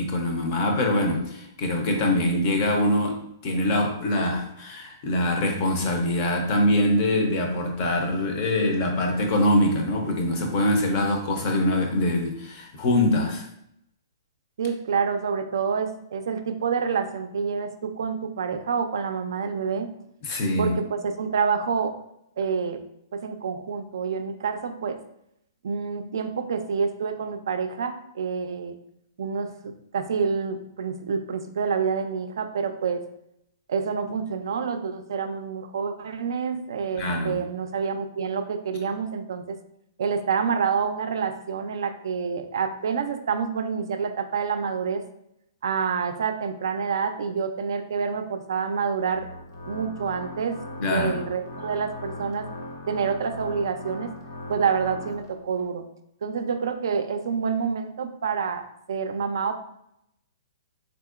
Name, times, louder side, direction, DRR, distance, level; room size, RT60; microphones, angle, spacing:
voice 1, 0.0-13.5 20.2-20.8 36.9-37.4 50.8-51.2, left 1 dB, 25° left, 2 dB, 0.5 m, -24 dB
voice 2, 14.6-19.9 20.6-22.0 22.4-22.8 23.1-25.0 25.6-28.8 29.2-33.0 33.7-39.6 40.0-45.0 45.6-49.3 49.7-52.5 52.9-54.1 54.5-55.8 56.2-59.5, right 6 dB, 70° right, 7 dB, 0.4 m, -28 dB
Organ, 49.0-55.6, left 1 dB, 65° left, 0.8 m, -39 dB
3.7 x 2.8 x 2.4 m, 0.76 s
hypercardioid pair, 170°, 2 cm